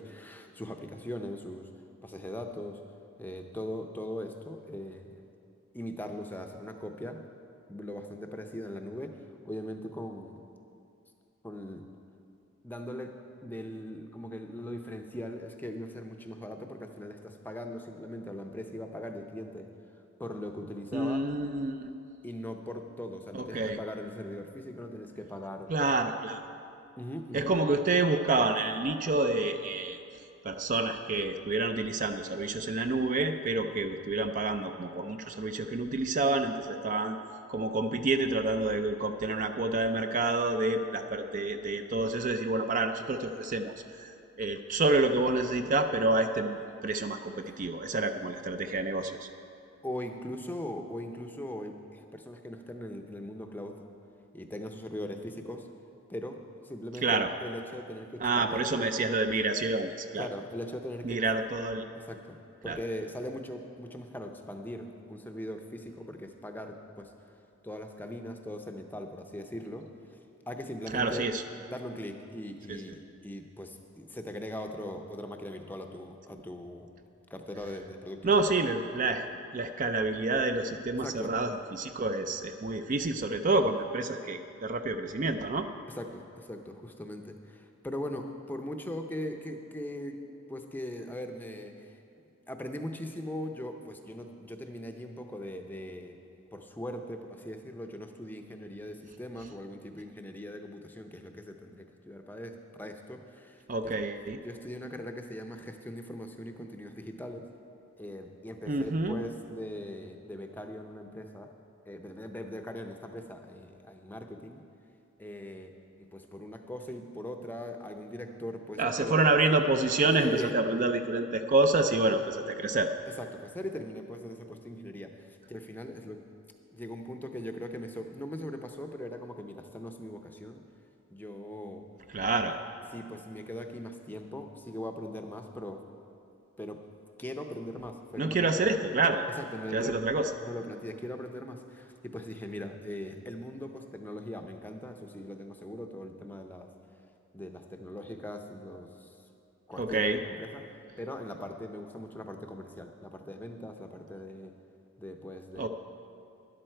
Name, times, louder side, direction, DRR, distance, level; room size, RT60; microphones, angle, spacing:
voice 1, 0.0-1.7 2.0-2.8 3.2-5.2 5.7-7.2 7.7-9.2 9.4-10.4 11.4-11.8 12.6-13.1 13.4-19.7 20.2-21.2 22.2-25.7 27.0-27.5 47.4-47.6 49.8-53.8 54.3-55.7 56.1-56.4 56.6-58.7 60.2-61.2 61.9-67.1 67.6-69.8 70.5-71.2 71.6-76.9 77.3-78.3 81.0-81.3 85.9-90.2 90.5-92.0 92.5-96.2 96.5-103.9 104.4-107.4 108.0-111.5 111.9-114.6 115.2-115.7 116.1-119.2 120.2-120.5 123.2-126.2 126.7-130.6 131.1-131.8 132.9-135.8 136.6-136.8 137.2-138.5 139.5-139.9 140.4-146.7 147.3-149.2 149.7-154.5 155.0-155.7, left 1 dB, 10° left, 4 dB, 0.6 m, -40 dB
voice 2, 20.9-21.9 23.3-23.8 25.7-26.4 27.3-30.0 30.4-37.2 37.5-49.3 57.0-57.3 58.2-60.3 61.0-61.8 62.6-62.8 70.9-71.4 72.7-72.8 78.2-79.3 79.5-85.7 103.7-104.4 108.7-109.2 118.8-122.9 132.1-132.6 138.2-139.3 139.7-140.3 149.8-150.2 155.6-155.7, right 2 dB, 40° right, 8 dB, 0.4 m, -28 dB
12.5 x 11.0 x 4.5 m, 2.7 s
head